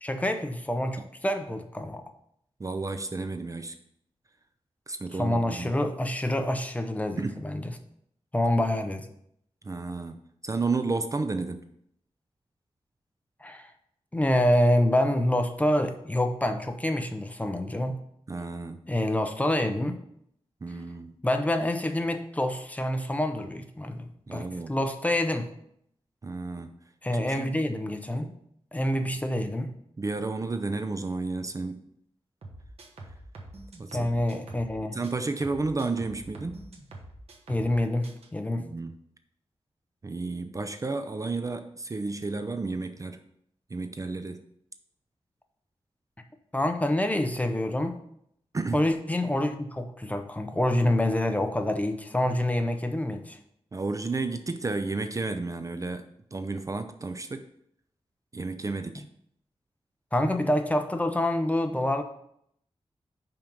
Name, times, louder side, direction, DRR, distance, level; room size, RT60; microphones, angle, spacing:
voice 1, 0.0-2.0 5.2-7.7 8.3-9.1 13.4-13.7 14.1-18.0 18.9-20.0 21.2-24.1 24.3-25.5 27.0-28.3 28.7-29.7 33.9-35.0 37.5-38.7 46.5-48.0 48.7-53.4 60.1-62.0, left 1 dB, 15° left, 6 dB, 0.6 m, -27 dB
voice 2, 2.6-3.7 4.9-5.7 7.2-7.4 9.6-10.2 10.4-11.7 18.3-18.8 20.6-21.2 24.3-24.7 26.2-26.7 27.2-27.5 30.0-31.8 33.8-34.1 34.9-36.6 38.6-38.9 40.0-43.2 43.7-44.4 48.5-48.8 53.7-57.5 58.3-59.0, right 3 dB, 30° right, 8 dB, 0.4 m, -32 dB
sound 1, 32.4-34.8 35.0-37.8 38.0-38.3, right 2 dB, 80° right, 1.3 m, -45 dB
5.7 x 5.1 x 5.3 m, 0.73 s
wide cardioid pair, 130°, 10 cm